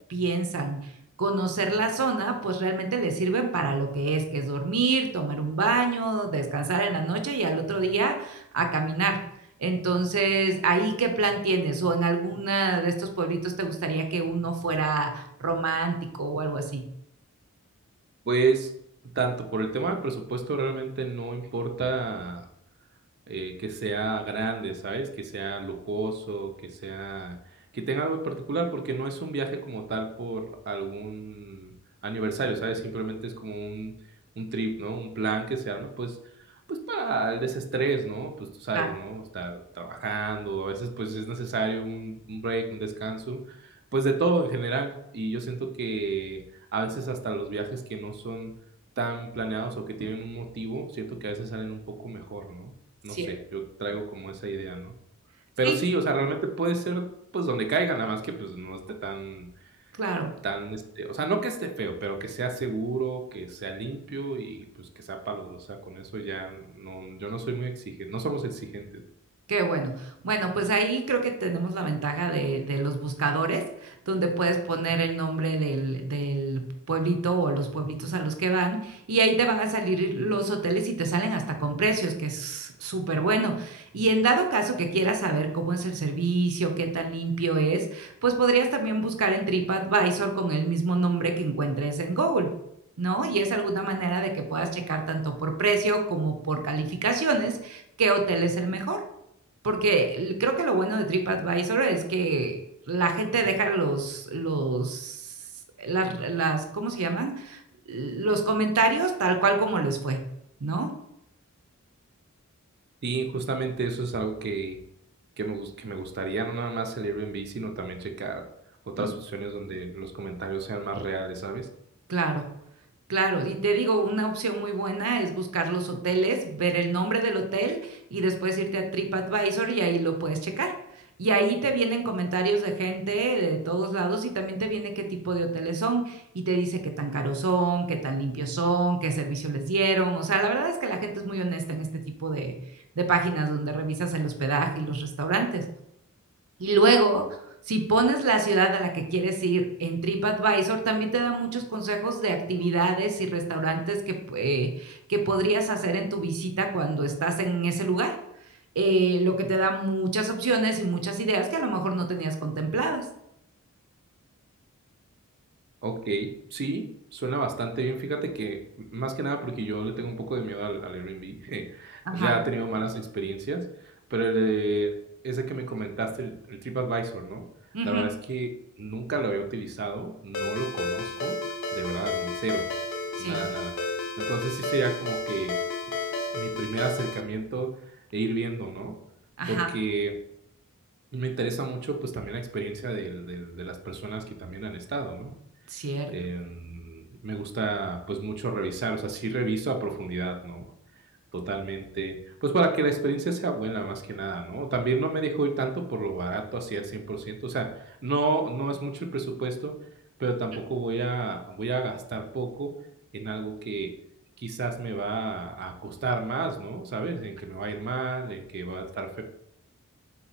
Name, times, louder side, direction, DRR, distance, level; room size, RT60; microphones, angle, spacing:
voice 1, 0.1-0.8 1.2-9.2 9.6-16.8 38.7-38.9 53.1-53.3 55.6-55.8 60.0-60.3 69.5-76.6 76.9-92.5 93.0-99.0 99.6-102.6 102.9-105.3 105.8-107.6 107.9-110.2 110.6-110.9 119.0-119.1 122.1-122.5 123.1-130.7 131.2-141.9 142.2-142.6 143.0-145.6 146.6-147.4 147.7-158.1 158.8-163.0 172.1-172.3 177.7-178.0 183.2-183.4 189.4-189.7 195.7-196.1, right 3 dB, 90° right, 6 dB, 0.7 m, -26 dB
voice 2, 18.2-18.7 19.1-22.4 23.3-27.4 27.7-31.7 32.0-33.9 34.4-36.2 36.7-46.4 46.7-48.5 49.0-52.7 53.0-54.9 55.6-59.5 60.4-69.0 113.0-114.8 115.4-118.4 118.9-121.7 165.8-166.9 167.1-173.6 174.1-174.9 175.2-177.4 177.8-181.3 181.7-182.7 183.2-183.7 184.2-185.5 185.9-186.0 186.3-187.7 188.1-189.0 189.5-190.2 191.1-195.3 196.1-200.7 201.3-209.7 210.2-212.7 213.1-213.9 214.4-219.2, right 3 dB, 50° right, 6 dB, 0.5 m, -30 dB
Ringtone, 180.3-187.2, left 3 dB, 60° left, 0.5 m, -32 dB
3.9 x 2.9 x 4.1 m, 0.77 s
head